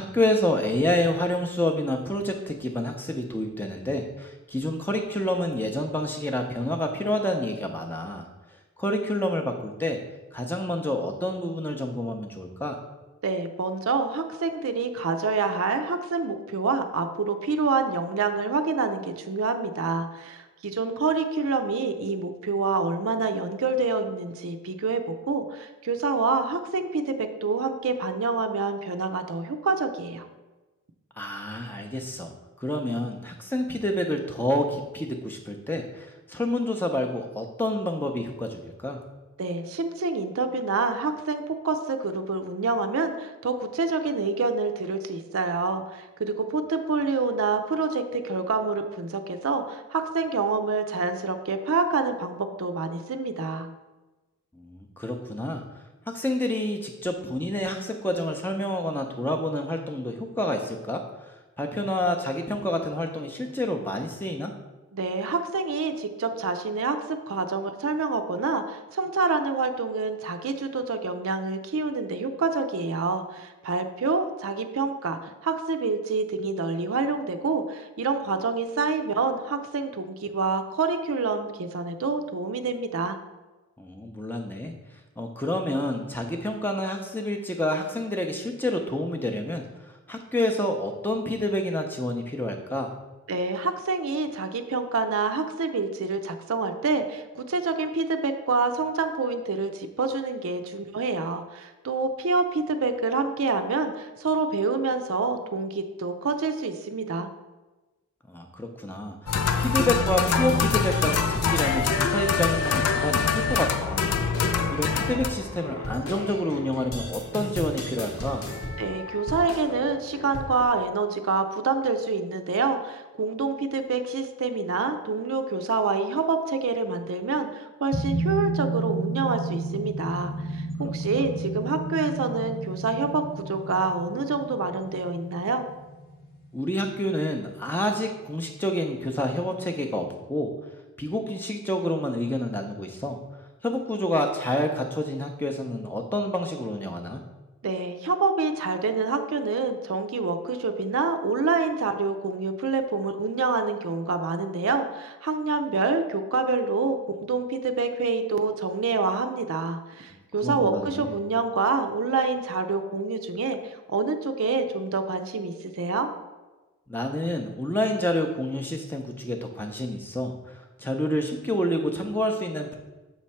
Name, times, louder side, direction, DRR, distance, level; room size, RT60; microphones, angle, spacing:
voice 1, 0.0-8.3 8.8-10.0 10.3-12.8 31.2-32.3 32.6-39.0 54.6-55.6 56.1-61.3 61.6-64.5 83.8-84.7 85.2-89.6 90.1-92.9 108.3-109.1 109.6-114.1 114.7-118.4 130.8-131.4 136.5-140.5 141.0-143.2 143.6-147.2 160.4-161.1 166.9-172.7, left 1 dB, 10° left, 3 dB, 0.5 m, -28 dB
voice 2, 13.2-30.3 39.4-53.7 64.9-83.2 93.3-107.3 118.8-135.7 147.6-166.1, right 4 dB, 65° right, 8 dB, 0.5 m, -27 dB
sound 1, 109.3-115.3, left 6 dB, 90° left, 0.5 m, -24 dB
sound 2, 109.5-120.6, left 1 dB, 70° left, 1.0 m, -35 dB
sound 3, 127.9-137.0 137.3-137.4, right 2 dB, 45° left, 0.9 m, -32 dB
7.1 x 3.2 x 5.5 m, 1.1 s
head